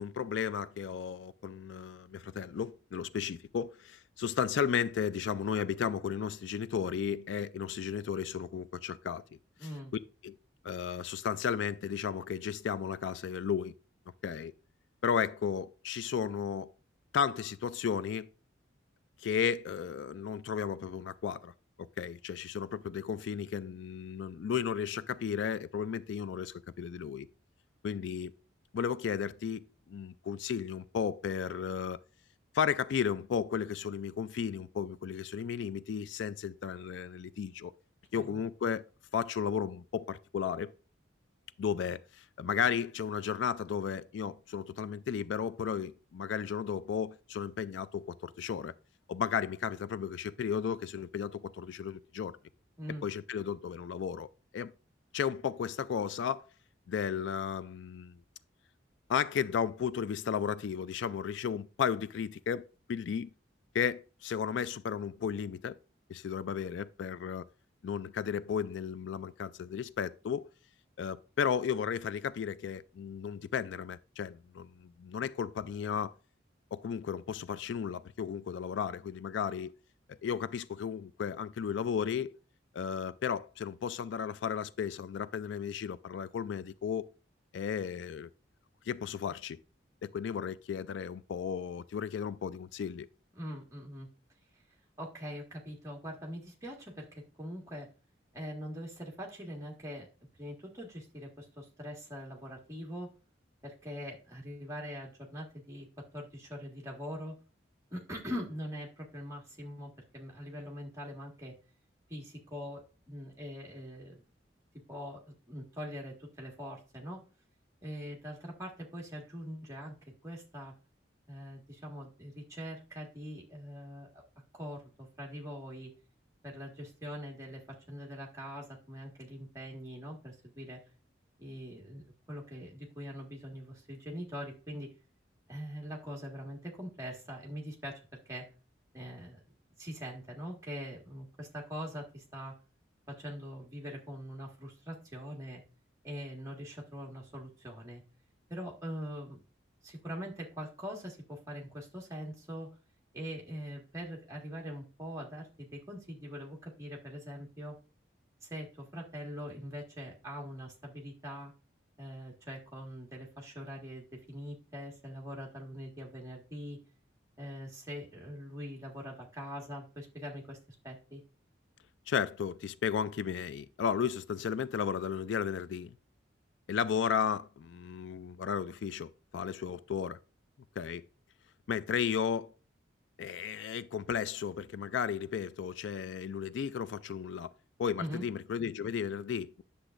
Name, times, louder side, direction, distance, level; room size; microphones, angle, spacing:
voice 1, 0.0-9.2 10.2-10.4 10.6-13.7 14.2-14.5 15.0-16.7 17.1-18.3 19.2-21.5 21.8-27.3 27.8-28.3 28.7-32.0 32.5-37.7 38.1-38.8 39.1-40.7 41.6-48.7 49.1-52.4 53.0-54.3 54.5-54.7 55.1-56.5 56.9-58.2 59.1-63.3 63.7-65.8 66.1-67.5 67.8-70.5 71.0-76.1 76.7-79.7 80.2-82.4 82.7-87.1 87.5-88.3 88.9-89.6 90.0-93.1 172.1-175.9 176.7-180.2 180.8-181.0 181.7-182.5 183.2-187.5 187.8-189.6, left 7 dB, 70° left, 0.3 m, -34 dB
voice 2, 9.6-9.9 38.1-38.4 52.8-53.0 93.3-94.1 94.5-94.6 95.0-97.9 98.3-100.1 100.4-103.1 103.6-107.4 107.9-111.5 112.1-114.2 114.9-117.2 117.8-120.0 120.2-120.7 121.3-124.2 124.5-125.9 126.4-130.8 131.4-134.9 135.5-138.5 138.9-139.4 139.8-142.5 143.1-145.6 146.0-148.0 148.5-149.4 149.8-152.7 153.1-157.8 158.4-161.5 162.0-166.8 167.4-170.6 170.8-171.2 188.0-188.3, equal, 15° right, 1.6 m, -43 dB
9.9 x 6.9 x 2.5 m
head